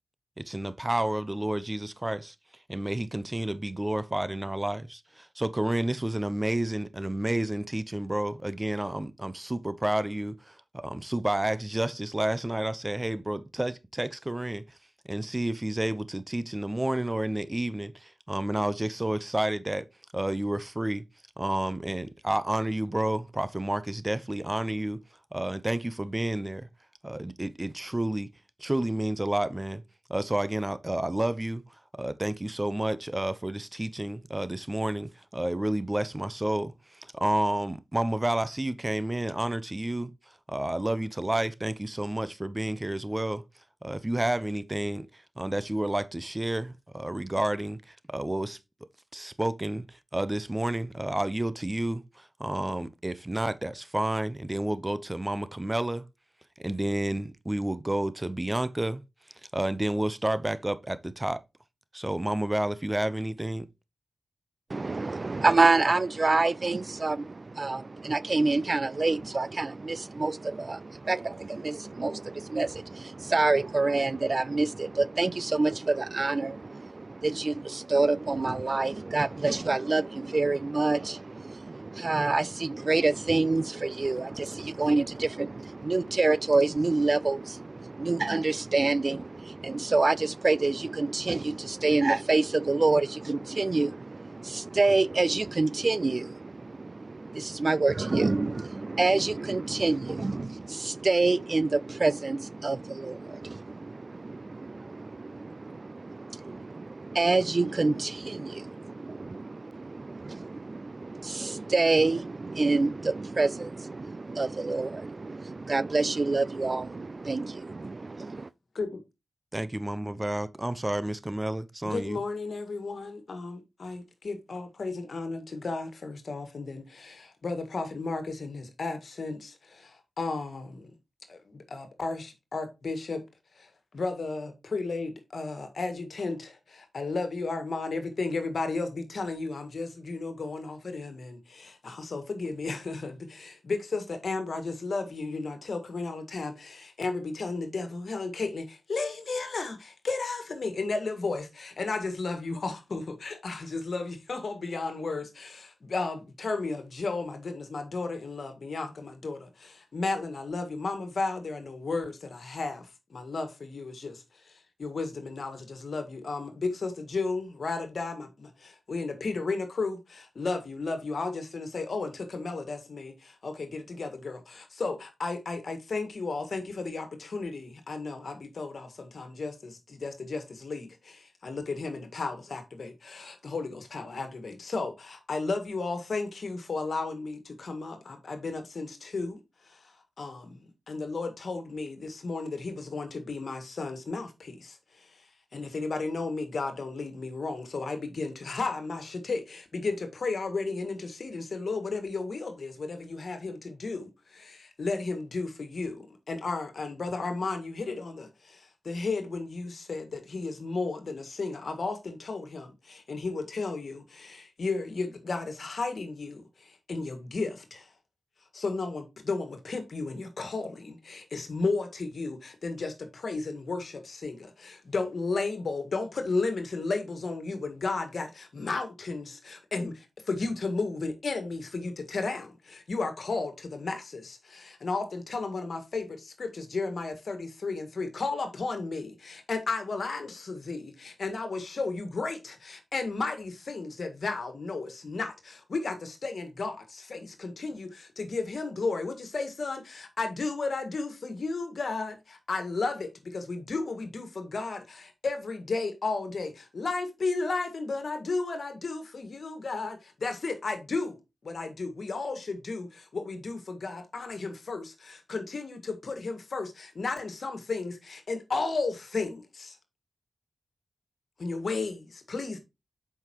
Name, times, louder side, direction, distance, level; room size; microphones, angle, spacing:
voice 1, 0.4-2.3 2.7-14.6 15.1-19.9 20.1-21.0 21.4-25.0 25.3-26.7 27.0-28.3 28.6-29.8 30.1-31.6 32.0-43.4 43.8-48.6 49.1-56.1 56.6-59.0 59.5-61.4 61.9-63.7 119.5-122.2, right 1 dB, 20° right, 0.7 m, -30 dB
voice 2, 64.7-118.5, right 3 dB, 45° right, 0.3 m, -27 dB
voice 3, 121.8-130.9 131.3-133.2 133.6-189.4 189.7-195.2 195.5-217.9 218.5-261.2 261.4-269.7 271.4-272.6, left 3 dB, 65° left, 1.7 m, -34 dB
8.0 x 5.7 x 2.9 m
cardioid pair, 50°, 0 cm